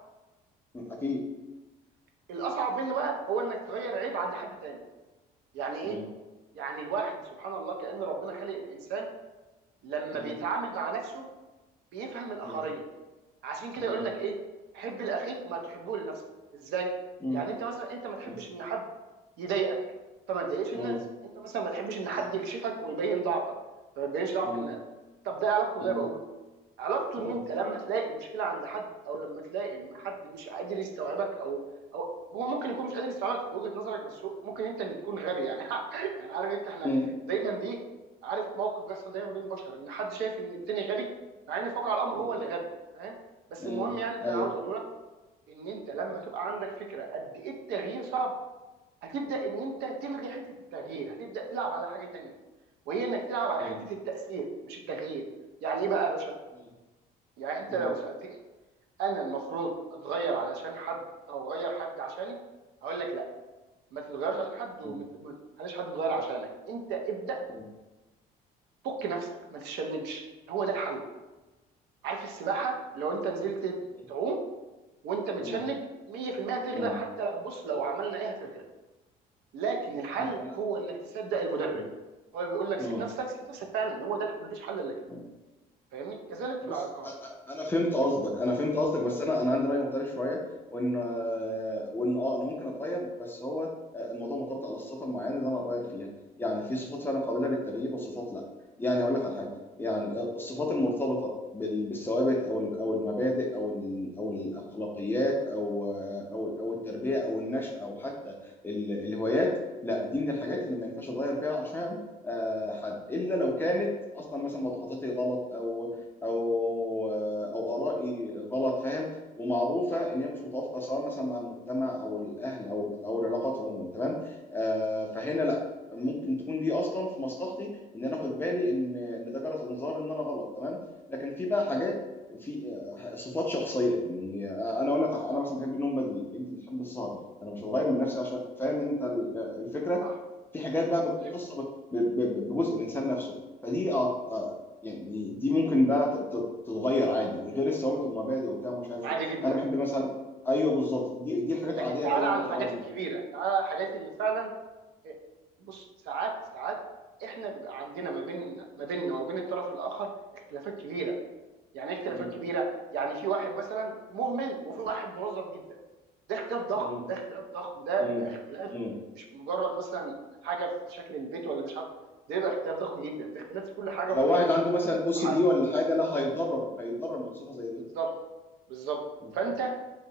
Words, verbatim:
اكيد. الاصعب منه بقى هو انك تغير عيب عند حد تاني. يعني ايه؟ يعني الواحد سبحان الله كأن ربنا خلق الانسان لما بيتعامل مع نفسه بيفهم الاخرين. عشان كده يقول لك ايه؟ حب لاخيك ما تحبه لنفسك. ازاي؟ يعني انت مثلا انت ما تحبش ان حد يضايقك فما تضايقش الناس. انت مثلا ما تحبش ان حد يكشفك ويبين ضعفك فما تبينش ضعف الناس. طب ده علاقته بايه بقى؟ علاقته ان انت لما تلاقي مشكله عند حد او لما تلاقي ان حد مش قادر يستوعبك او او هو ممكن يكون مش قادر يستوعبك وجهه نظرك بس ممكن انت اللي تكون غبي. يعني عارف انت احنا دايما دي عارف موقف بيحصل دايما بين البشر ان حد شايف ان التاني غبي مع ان فوق على الامر هو اللي غبي. فاهم؟ بس المهم يعني انا عاوز اقول لك ان انت لما تبقى عندك فكره قد ايه التغيير صعب هتبدا ان انت تلغي حته التغيير، هتبدا تلعب على حاجه ثانيه وهي انك تلعب على حته التاثير مش التغيير. يعني ايه بقى يا باشا؟ يعني انت لو سالتني انا المفروض اتغير علشان حد او اغير حد عشاني هقول لك لا، ما تتغيرش عشان حد وما تخليش حد يتغير عشانك. انت ابدا فك نفسك ما تتشنجش، هو ده الحل. عارف السباحه لو انت نزلت تعوم وانت متشنج مية في المية هتغرق، حتى بص لو عملنا ايه هتغرق. لكن الحل هو انك تصدق المدرب، هو بيقول لك سيب نفسك سيب نفسك فعلا، هو ده مفيش حل الا كده. فاهمني؟ كذلك في العلاقات. انا فهمت قصدك انا فهمت قصدك بس انا انا عندي راي مختلف شويه وان وان اه انا ممكن اتغير بس هو الموضوع مرتبط على الصفه المعينه اللي انا اتغير فيها. يعني في صفات فعلا قابله للتغيير وصفات لا. يعني اقول لك على حاجه، يعني الصفات المرتبطه بالثوابت او او المبادئ او او الاخلاقيات او او او التربيه او النشأ او حتى الهوايات، لا دي من الحاجات اللي ما ينفعش اتغير فيها عشان حد، الا لو كانت اصلا مثلا معتقداتي غلط او او او ارائي غلط. فاهم؟ ومعروفه ان هي مش متوافقه سواء مثلا مع المجتمع او الاهل او او العلاقات عموما. تمام؟ آه فهنا لا، ممكن تكون دي اصلا في مصلحتي ان انا اخد بالي ان ان ده جرس انذار ان انا غلط. تمام؟ لكن في بقى حاجات في صفات شخصيه. يعني انا اقول لك انا مثلا بحب النوم بدري، انت بتحب السهر، انا مش هغير من نفسي عشان فاهم انت الفكره. في حاجات بقى بتخص بجزء الانسان نفسه، فدي اه يعني دي ممكن بقى تتغير عادي غير الثوابت والمبادئ وبتاع مش عارف. عادي جدا. انا بحب مثلا ايوه بالظبط دي دي الحاجات العاديه. تعالى على الحاجات الكبيره، تعالى على الحاجات اللي فعلا بص ساعات ساعات احنا بيبقى عندنا ما بين ما بيننا وبين الطرف الاخر اختلافات كبيره. يعني ايه اختلافات كبيره؟ يعني في واحد مثلا مهمل وفي واحد منظم جدا، ده اختلاف ضخم ده اختلاف ضخم ده اختلاف مش مجرد مثلا حاجه في شكل البيت ولا مش عارف، ده يبقى اختلاف ضخم جدا، ده اختلاف في كل حاجه. لو واحد عنده مثلا او سي دي ولا حاجه لا هيتضرر هيتضرر من صفه زي دي. بالظبط بالظبط. فانت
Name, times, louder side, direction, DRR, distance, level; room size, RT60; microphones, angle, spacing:
voice 1, 0.7-1.2 5.8-6.0 10.1-10.3 12.4-12.6 13.8-14.0 17.2-17.4 18.3-18.4 20.7-21.0 24.4-24.6 25.8-26.0 27.2-27.3 36.8-37.2 42.2-42.3 43.6-43.9 44.2-44.5 53.6-53.7 57.7-57.9 64.8-64.9 67.5-67.6 75.4-75.6 76.7-76.9 80.4-80.5 82.8-83.0 85.1-85.2 86.6-86.8 87.0-90.4 90.7-93.7 93.9-96.1 96.4-98.4 98.8-99.5 99.8-108.4 108.6-109.5 109.8-112.0 112.2-115.9 116.2-119.1 119.3-124.1 124.5-125.6 125.9-127.7 127.9-130.8 131.1-132.0 132.3-140.0 140.5-143.3 143.6-144.6 144.8-149.0 149.4-150.2 150.4-152.8 162.1-162.3 166.8-167.0 168.0-168.2 168.7-168.9 174.1-177.8 179.2-179.3, left 1 dB, 10° left, 0 dB, 0.4 m, -30 dB
voice 2, 2.3-4.8 5.5-6.0 6.5-9.1 9.8-11.3 11.9-12.8 13.4-14.4 14.7-16.1 16.5-16.9 17.3-18.9 19.4-19.8 20.3-20.9 21.4-23.4 24.0-24.8 25.2-26.2 26.8-31.6 31.9-36.9 37.3-37.8 38.2-41.1 41.5-42.7 42.9-43.2 43.5-44.8 45.5-48.3 49.0-50.4 50.7-52.3 52.9-55.2 55.6-56.3 57.4-58.4 59.0-62.4 62.8-63.3 63.9-67.4 68.8-71.0 72.0-73.8 74.1-74.4 75.0-75.8 76.1-78.6 79.5-81.8 82.3-84.9 85.9-87.1 119.9-120.0 140.0-140.1 141.2-141.3 149.0-149.6 151.7-154.5 155.0-155.1 155.6-156.8 157.2-160.1 160.3-161.1 161.7-165.6 166.3-168.7 169.1-170.2 170.4-171.9 172.3-174.4 175.2-175.4 177.8-178.1 178.7-179.0 179.3-179.7, right 4 dB, 80° right, 2 dB, 0.5 m, -33 dB
2.7 x 2.0 x 2.7 m, 1.1 s
cardioid pair, 110°, 17 cm